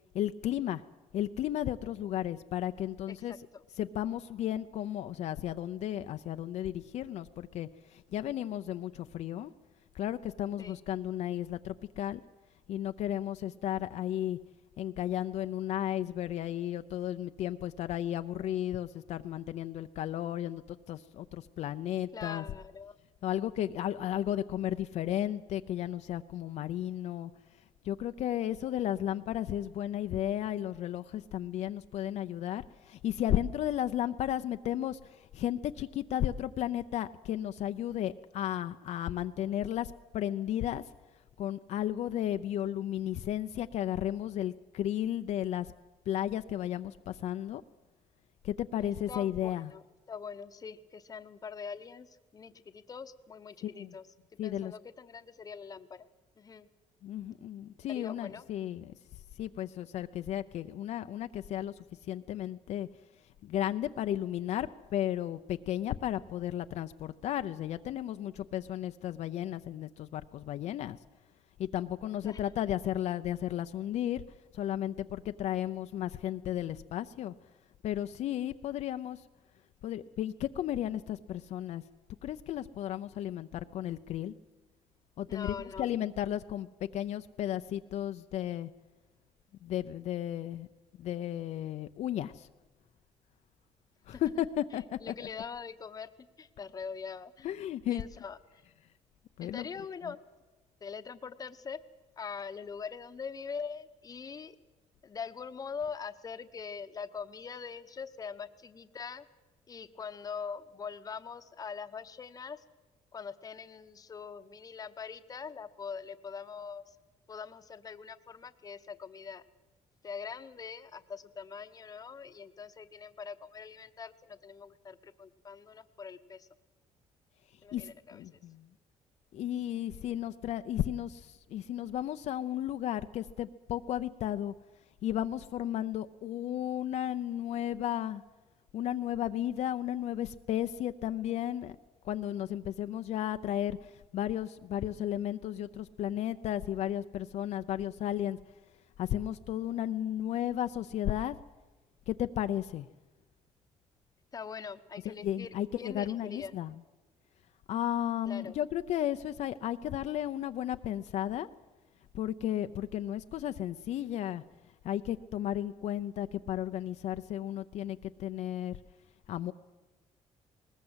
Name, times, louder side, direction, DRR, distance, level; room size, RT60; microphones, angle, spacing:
voice 1, 0.1-0.8 1.1-3.5 3.7-9.5 9.9-12.2 12.7-14.4 14.8-20.6 20.9-22.4 23.2-27.3 27.8-40.8 41.4-45.7 46.1-47.6 48.4-49.7 53.8-53.9 54.4-54.7 57.0-59.0 59.4-61.7 62.1-62.9 63.4-71.0 71.6-74.2 74.5-77.3 77.8-79.2 79.8-81.8 82.2-84.3 85.2-86.7 86.9-88.7 89.6-90.7 91.0-92.5 94.1-95.3 97.4-98.0 99.4-99.7 100.0-100.2 127.7-128.7 129.3-134.5 135.0-138.2 138.7-141.8 142.0-148.4 149.0-151.4 152.1-152.9 155.0-156.8 157.7-161.5 162.1-164.4 164.8-168.8 169.3-169.5, left 11 dB, 65° left, 8 dB, 0.6 m, -34 dB
voice 2, 3.1-3.6 10.6-10.8 22.1-23.0 48.8-49.8 50.1-54.1 54.4-56.1 56.4-56.7 57.9-58.5 72.2-72.4 85.3-85.9 94.1-94.2 95.0-96.1 96.4-97.5 97.9-98.6 99.4-100.2 100.8-101.8 102.2-104.6 105.0-109.3 109.7-112.6 113.1-117.0 117.3-119.4 120.0-126.5 127.6-128.4 154.3-156.5 158.3-158.6, left 6 dB, 30° left, 11 dB, 0.9 m, -43 dB
20.0 x 19.5 x 8.0 m, 1.2 s
cardioid pair, 135°, 12 cm